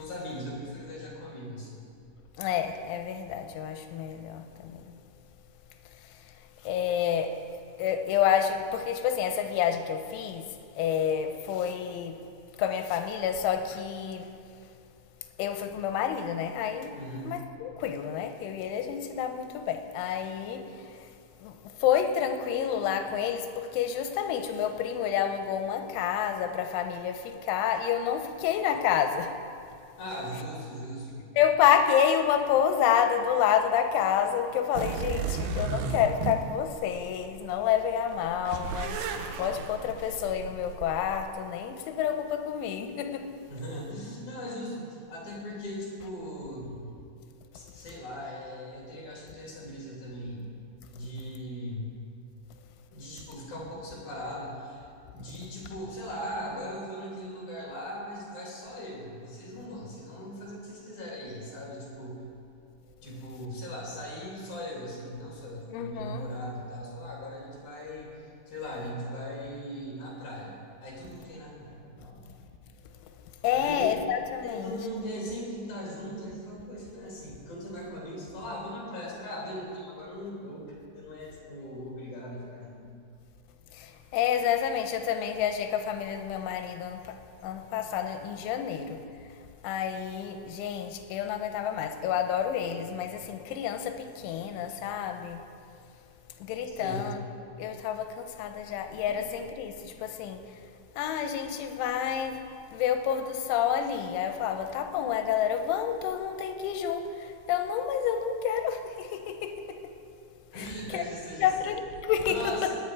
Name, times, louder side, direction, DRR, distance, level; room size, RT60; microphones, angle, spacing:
voice 1, 0.0-1.9 16.9-17.3 30.0-31.3 43.5-46.8 47.5-50.5 50.9-51.9 52.9-54.9 55.1-62.3 63.0-72.3 73.5-73.9 74.4-82.9 96.8-97.2 99.1-99.3 110.5-111.5 112.2-112.8, equal, 45° left, -4 dB, 4.1 m, -39 dB
voice 2, 2.4-4.9 6.6-7.3 7.8-10.5 10.8-12.2 12.6-14.3 15.4-17.0 17.3-20.6 21.4-29.3 31.4-39.0 39.4-43.3 65.7-66.2 73.4-74.7 83.8-87.1 87.4-89.0 89.6-95.4 96.4-97.2 97.6-100.4 101.0-102.4 102.7-109.8 110.9-111.0 111.4-112.5, left 9 dB, 85° left, 7 dB, 3.2 m, -29 dB
sound 1, 34.7-37.5 37.9-41.3, right 5 dB, 85° right, 2.2 m, -34 dB
18.5 x 10.0 x 4.8 m, 2.4 s
omnidirectional pair, 5.5 m